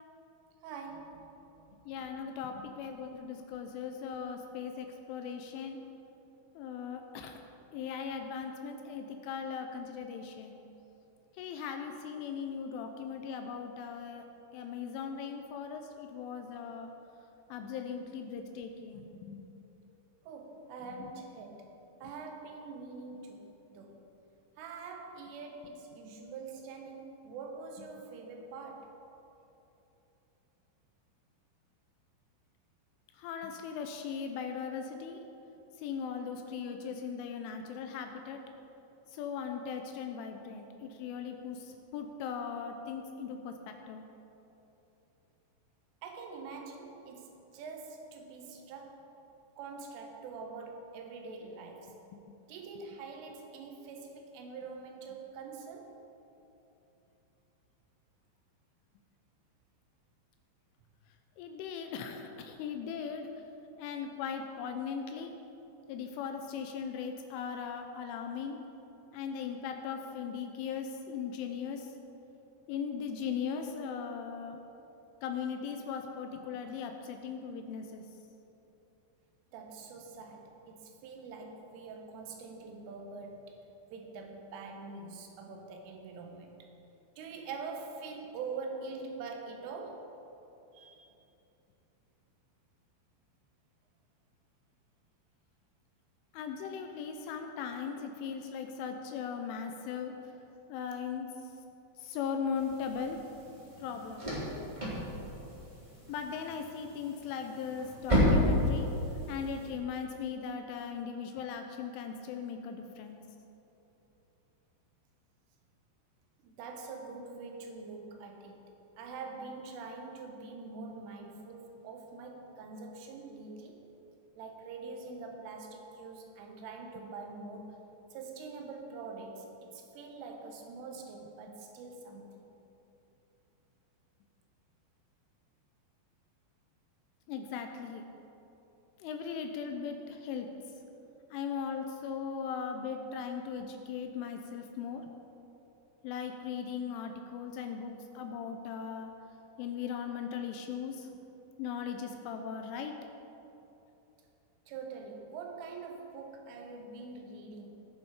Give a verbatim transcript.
Hi. Yeah, now the topic we are going to discuss is uh, space exploration, uh, A I advancements, ethical uh, consideration. Hey, have you seen any new documentary about uh, Amazon rainforest? It was uh, absolutely breathtaking. Oh, I haven't yet. I have been meaning to, though. I have heard its usual stunning. What was your favorite part? Honestly, the sheer biodiversity, seeing all those creatures in their natural habitat, so untouched and vibrant, it really puts, put uh, things into perspective. I can imagine it's just to be struck construct to our everyday lives. Did it highlight any specific environmental concern? It did, it did, and quite poignantly, the deforestation rates are uh, alarming, and the impact of indigenous, indigenous, indigenous uh, communities was particularly upsetting to witnesses. That's so sad. It's feel like we are constantly bombarded with the bad news about the environment. Do you ever feel overwhelmed by it all? Absolutely, sometimes it feels like such a massive, uh, insurmountable problem. But then I see things like this documentary, and it reminds me that uh, individual action can still make a difference. That's a good way to look at it. I have been trying to be more mindful of my consumption lately, like reducing the plastic use and trying to buy more sustainable products. It's feel like a small step but still something. Exactly. Every little bit helps. I'm also a bit trying to educate myself more, like reading articles and books about uh, environmental issues. Knowledge is power, right? Totally. What kind of book have you been reading?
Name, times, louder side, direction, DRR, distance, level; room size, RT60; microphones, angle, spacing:
voice 1, 0.6-1.4 20.2-23.4 23.7-24.0 24.6-29.0 46.0-49.1 49.6-51.9 52.5-56.0 79.5-83.6 83.9-86.5 87.2-90.1 90.7-91.1 116.4-118.7 119.0-123.8 124.4-127.8 128.1-132.4 154.7-157.7, right 4 dB, 80° right, 3 dB, 3.7 m, -44 dB
voice 2, 1.9-5.8 6.6-7.4 7.7-10.6 11.4-14.3 14.5-16.9 17.5-19.5 33.2-35.2 35.8-38.4 39.1-44.1 61.4-63.3 63.8-65.3 65.9-68.6 69.1-71.9 72.7-74.6 75.2-78.0 96.3-100.1 100.7-101.3 102.0-103.2 103.8-104.3 106.1-108.9 109.3-113.2 137.3-138.1 139.0-140.5 141.3-145.0 146.0-149.1 149.6-151.1 151.6-152.9, left 6 dB, 80° left, 5 dB, 3.1 m, -38 dB
sound 1, 102.5-109.7, left 1 dB, 15° right, 1.8 m, -32 dB
19.5 x 7.1 x 4.9 m, 3.0 s
omnidirectional pair, 5.8 m